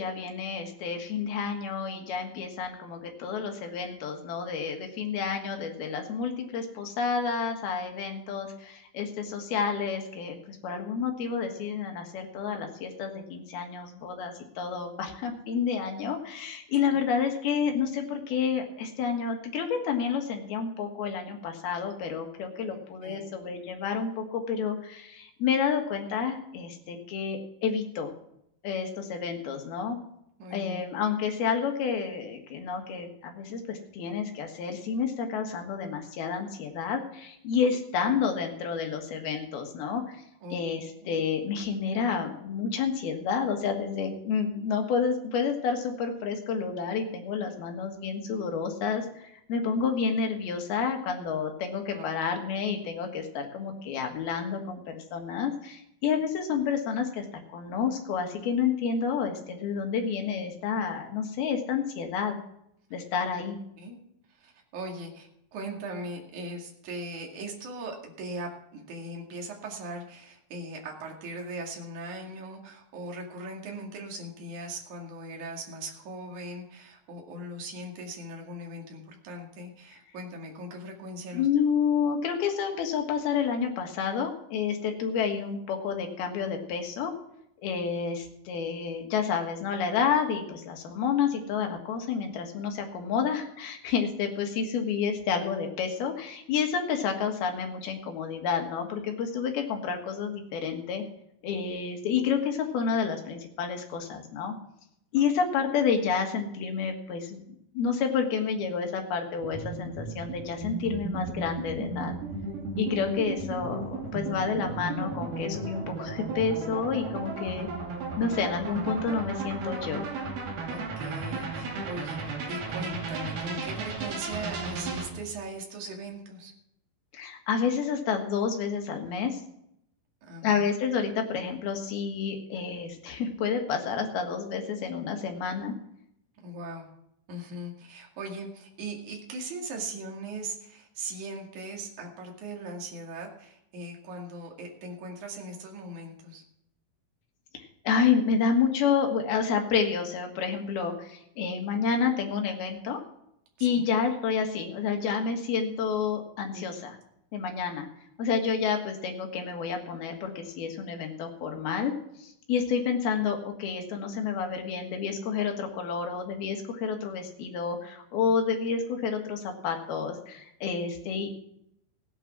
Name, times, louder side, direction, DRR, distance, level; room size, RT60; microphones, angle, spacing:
voice 1, 0.0-28.1 28.6-30.0 30.5-40.2 40.5-57.3 57.5-62.4 62.9-63.6 81.3-87.1 87.6-101.0 101.4-104.6 105.1-107.4 107.8-112.1 112.8-117.7 118.2-120.1 127.1-129.4 130.4-135.7 147.9-153.0 153.6-157.0 157.3-157.9 158.2-161.9 162.2-171.3, left 6 dB, 75° left, 4 dB, 3.6 m, -29 dB
voice 2, 30.4-30.9 40.4-40.6 41.0-41.2 51.9-52.1 63.8-64.0 64.3-81.5 105.2-105.3 120.7-126.5 130.3-130.7 136.4-136.9 137.3-146.4 153.6-153.8 156.5-156.7, right 1 dB, 55° right, 0 dB, 3.6 m, -39 dB
sound 1, 109.4-125.1, right 3 dB, 75° right, 4.3 m, -35 dB
16.5 x 9.2 x 6.1 m, 0.76 s
omnidirectional pair, 4.4 m